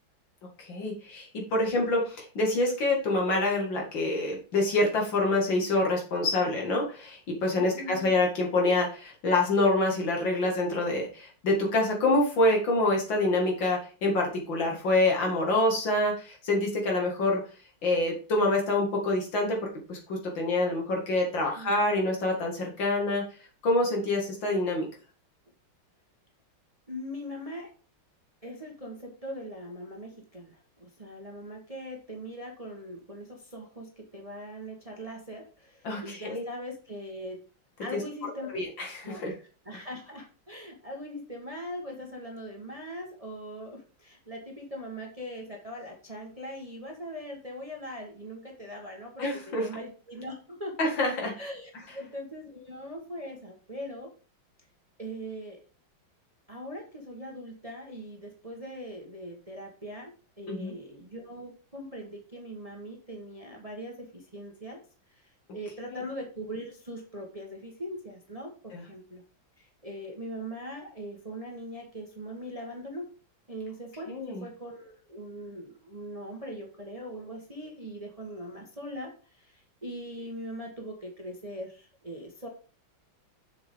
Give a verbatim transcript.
Okey. Y, por ejemplo, decías que tu mamá era la que, de cierta forma, se hizo responsable, ¿no? Y, pues, en este caso, ella era quien ponía las normas y las reglas dentro de de tu casa. ¿Cómo fue como esta dinámica en particular? ¿Fue amorosa? ¿Sentiste que a lo mejor, eh, tu mamá estaba un poco distante porque, pues, justo tenía a lo mejor que trabajar y no estaba tan cercana? ¿Cómo sentías esta dinámica? Mi mamá es el concepto de la mamá mexicana, o sea, la mamá que te mira con con esos ojos que te van a echar láser, y ya Okey. sabes que Que te algo hiciste soporta bien. mal. Algo hiciste mal, o estás hablando de más, o la típica mamá que sacaba la chancla y: "Vas a ver, te voy a dar", y nunca te daba, ¿no? Porque tenía mal tino. Entonces, mi mamá fue esa, pero, eh, ahora que soy adulta y después de de terapia, Ujú. eh, yo comprendí que mi mami tenía varias deficiencias, eh, Okey. tratando de cubrir sus propias deficiencias, ¿no? Por Ya. ejemplo, eh, mi mamá, eh, fue una niña que su mami la abandonó, eh, se fue, se Okey. fue con un un hombre, yo creo, o algo así, y dejó a mi mamá sola, y mi mamá tuvo que crecer, eh, so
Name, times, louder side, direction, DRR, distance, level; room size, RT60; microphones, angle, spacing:
voice 1, 0.6-17.4 17.8-19.6 19.9-23.2 23.6-24.9 35.8-36.4 37.9-38.0 38.5-39.3 49.2-49.7 50.8-51.3 60.5-60.7 65.9-66.0 68.7-68.8 74.1-74.4, left 2 dB, 65° left, 0 dB, 2.8 m, -26 dB
voice 2, 7.5-8.1 21.5-21.9 26.9-27.7 28.4-37.4 37.8-38.5 39.0-50.8 51.4-54.1 55.0-55.6 56.5-64.8 65.1-65.3 65.5-69.2 69.6-73.1 73.5-82.5, equal, 20° right, 0 dB, 1.2 m, -41 dB
6.9 x 6.7 x 3.6 m, 0.37 s
omnidirectional pair, 2.2 m